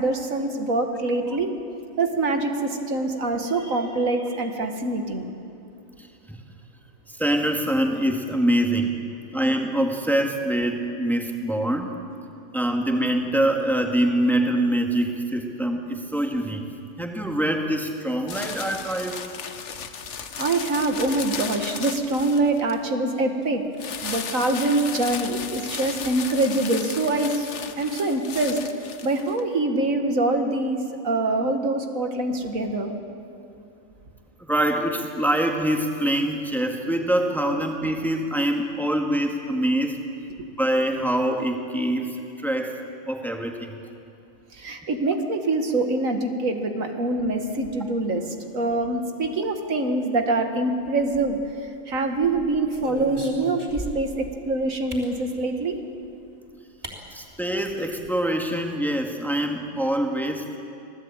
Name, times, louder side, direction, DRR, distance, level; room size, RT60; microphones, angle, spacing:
voice 1, 0.0-1.5 2.0-5.2 20.4-23.6 24.0-28.6 29.0-32.9 40.4-40.5 44.5-55.8, right 2 dB, 85° right, 5 dB, 2.2 m, -25 dB
voice 2, 6.0-6.4 7.2-9.0 9.3-11.9 12.5-16.7 17.0-19.2 34.5-40.0 40.6-42.8 43.1-43.7 57.1-60.6, right 1 dB, ahead, 2 dB, 1.9 m, -24 dB
sound 1, 18.3-22.9 23.8-29.4, left 6 dB, 65° left, 1.3 m, -35 dB
sound 2, 51.0-51.7 52.2-54.2 54.9-55.2 56.3-56.4 56.8-57.0 57.3-57.4 57.7-58.1, equal, 15° right, 3.5 m, -39 dB
26.0 x 17.5 x 8.9 m, 2.6 s
omnidirectional pair, 1.4 m